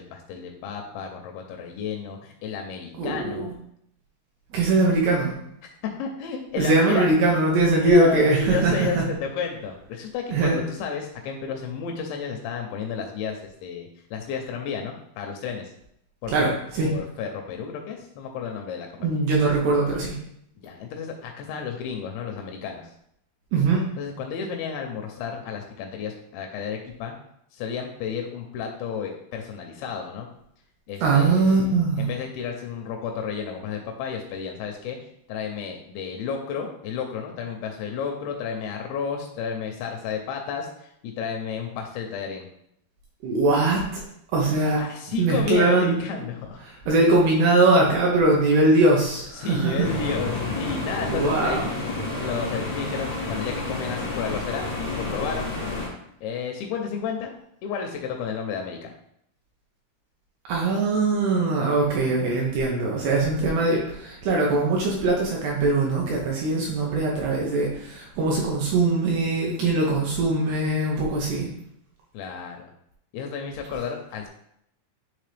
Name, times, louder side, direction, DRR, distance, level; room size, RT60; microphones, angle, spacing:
voice 1, 0.0-3.5 6.0-7.1 7.8-15.7 16.2-16.3 16.8-19.1 20.6-22.9 24.0-27.1 27.5-30.3 30.9-35.0 35.3-42.5 44.8-46.6 49.3-51.7 52.2-54.7 55.0-55.9 56.2-57.3 57.6-58.9 72.1-72.7 73.1-74.3, left 6 dB, 80° left, 2 dB, 2.7 m, -32 dB
voice 2, 3.0-3.5 4.5-5.3 6.6-9.0 10.3-10.6 16.3-16.9 19.0-20.2 23.5-23.8 31.0-32.1 43.2-44.0 44.3-44.8 45.1-46.0 46.6-49.9 51.1-51.7 60.5-71.5, right 2 dB, 75° right, -2 dB, 2.6 m, -21 dB
sound 1, 49.8-55.9, left 2 dB, 15° left, 0.9 m, -30 dB
10.0 x 3.6 x 3.3 m, 0.73 s
omnidirectional pair, 5.6 m